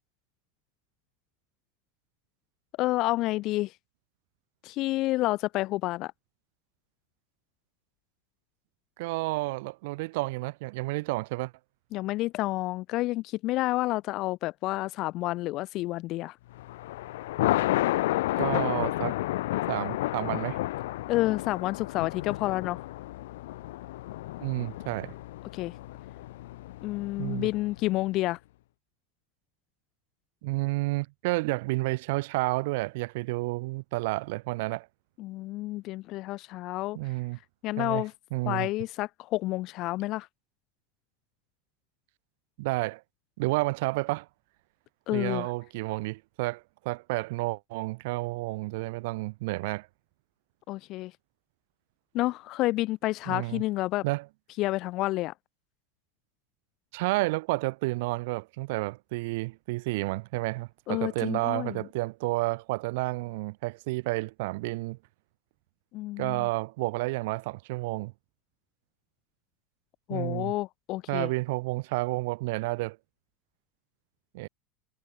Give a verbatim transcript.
เออเอาไงดีที่เราจะไปโฮบาร์ตอะก็เราเราได้จองยังนะยังยังไม่ได้จองใช่ปะยังไม่ได้จองก็ยังคิดไม่ได้ว่าเราจะเอาแบบว่าสามวันหรือว่าสี่วันเดียก็สักสามสามวันไหมเออสามวันศุกร์เสาร์อาทิตย์ก็พอแล้วเนาะอืมใช่โอเคอืมอืมบินกี่โมงเดียอืมก็อยากบินไปเช้าเช้าด้วยอยากไปดูตลาดเลยวันนั้นอ่ะอืมบินไปเช้าเช้าอืมงั้นเอาใช่ไหมอืมไฟล์สักหกโมงเช้าไหมล่ะได้หรือว่ามันเช้าไปปะเออหรือเอากี่โมงดีสักสักแปดโมงเก้าโมงจะได้ไม่ต้องเหนื่อยมากโอเคเนาะเคยบินไปอืเช้ามทีนึงแล้วแบบนะเพลียไปทั้งวันเลยอะใช่แล้วกว่าจะตื่นนอนก็แบบตั้งแต่แบบตีตีสี่มั้งใช่ไหมครับเออกว่าจะตื่นจริงด้วยนอนกว่าจะเตรียมตัวกว่าจะนั่งแท็กซี่ไปสนามบิน อืก็มบวกไปแล้วอย่างน้อยสองชั่วโมงโหอืมโอเค ถ้าบินหกโมงเช้าคงแบบเหนื่อยหน้าเดิม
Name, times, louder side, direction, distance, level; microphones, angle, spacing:
voice 1, 2.8-3.8 4.6-6.1 11.9-16.4 21.1-22.8 25.5-25.8 26.8-28.4 35.2-37.0 37.6-38.1 38.5-40.3 45.1-45.5 50.7-51.2 52.1-54.0 54.6-55.3 60.9-61.9 65.9-66.5 70.1-71.3, left 18 dB, 45° left, 0.5 m, -29 dB
voice 2, 9.0-11.5 18.4-19.2 19.7-20.6 24.4-25.1 27.2-27.5 30.4-34.9 36.9-37.4 37.8-38.0 38.3-38.7 42.6-43.0 43.4-44.3 45.1-49.9 53.3-53.6 54.0-54.2 56.9-65.0 66.2-68.1 70.1-70.5 71.1-73.0 74.3-74.5, right 23 dB, 70° right, 1.5 m, -30 dB
Thunder, 16.5-27.9, left 16 dB, 85° left, 1.0 m, -31 dB
supercardioid pair, 140°, 0 cm